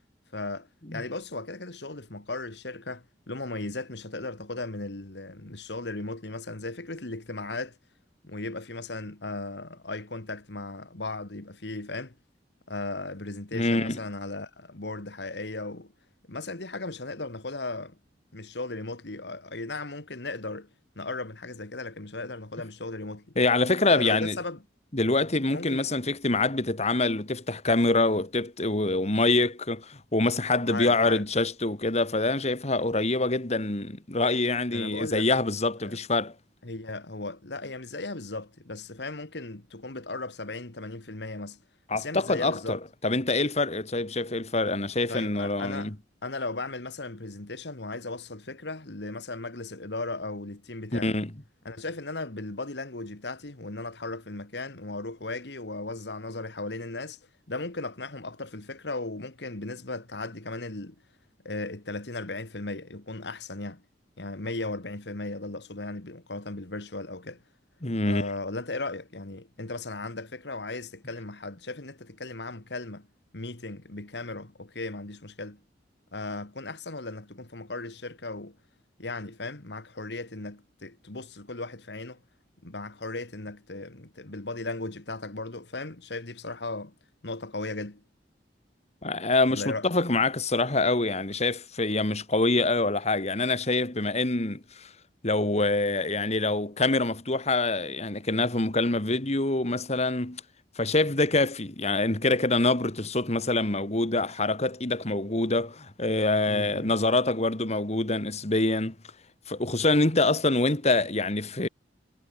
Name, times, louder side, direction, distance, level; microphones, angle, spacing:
voice 1, 0.3-7.8 8.3-12.2 12.7-15.9 16.3-18.0 18.3-20.7 21.0-23.3 24.0-24.6 25.5-25.9 30.7-31.2 34.7-35.3 35.8-36.0 36.6-41.6 41.9-42.8 45.1-45.9 46.2-51.1 51.6-61.0 61.4-63.8 64.2-67.4 68.1-73.1 73.3-75.6 76.1-78.6 79.0-82.2 82.6-86.9 87.2-88.0 89.5-89.8 106.5-106.9, left 2 dB, 70° left, 2.1 m, -36 dB
voice 2, 13.5-14.0 23.4-24.4 24.9-36.3 41.9-45.9 50.9-51.3 67.8-68.2 89.0-94.9 95.2-100.4 100.8-108.9 109.5-111.7, left 2 dB, 40° left, 2.3 m, -25 dB
head